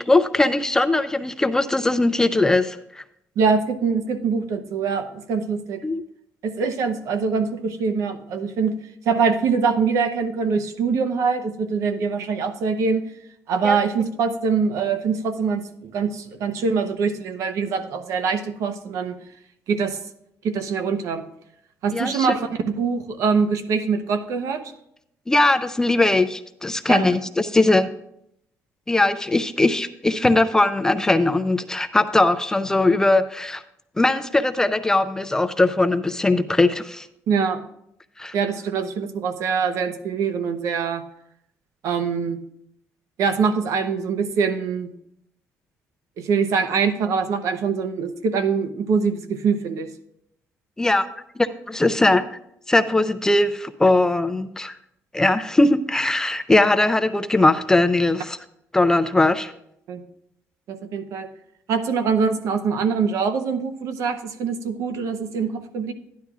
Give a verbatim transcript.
Bruch kenne ich schon, aber ich habe nicht gewusst, dass das ein Titel ist. Ja, es gibt ein, es gibt ein Buch dazu, ja, ist ganz lustig. Es ist ganz, also ganz gut geschrieben, ja. Also ich finde, ich habe halt viele Sachen wiedererkennen können durchs Studium halt, das würde dir wahrscheinlich auch so ergehen, aber ja. ich finde es trotzdem, äh, finde es trotzdem ganz, ganz, ganz schön mal so durchzulesen, weil wie gesagt, das ist auch sehr leichte Kost und dann geht das, geht das schnell runter. Hast ja, du schon schön. mal von dem Buch ähm, Gespräche mit Gott gehört? Ja, das liebe ich, das kenne ich, das ist diese... Ja, ich, ich, ich, ich bin davon ein Fan und habe da auch schon so über, mein spiritueller Glauben ist auch davon ein bisschen geprägt. Ja, ja, das stimmt. Also ich finde das Buch auch sehr, sehr inspirierend und sehr, ähm, ja, es macht es einem so ein bisschen, ich will nicht sagen einfacher, aber es macht einem schon so ein, es gibt einem ein positives Gefühl, finde ich. Ja, ja, es ist sehr, sehr positiv und ja, ja, hat er, hat er gut gemacht, der Nils Dollard-Rush. Das auf jeden Fall. Hast du noch ansonsten aus einem anderen Genre so ein Buch, wo du sagst, das findest du gut oder das ist dir im Kopf geblieben?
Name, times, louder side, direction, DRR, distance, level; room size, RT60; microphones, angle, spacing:
voice 1, 0.0-3.0 5.8-6.0 13.6-13.8 21.9-22.3 25.3-27.9 28.9-33.6 34.0-37.1 38.2-38.4 50.8-51.1 51.4-52.3 52.7-54.8 55.1-58.4 58.7-59.5, left 2 dB, 10° left, 10 dB, 0.3 m, -20 dB
voice 2, 3.4-5.8 6.4-8.7 9.1-13.0 13.5-19.2 19.7-20.0 20.4-21.2 21.8-24.6 26.9-27.1 37.3-37.6 38.3-41.0 41.8-42.4 43.2-44.9 46.2-49.9 59.9-60.0 60.7-61.3 61.7-65.9, right 5 dB, 65° right, 9 dB, 0.8 m, -23 dB
13.0 x 10.0 x 2.4 m, 0.76 s
cardioid pair, 150°, 6 cm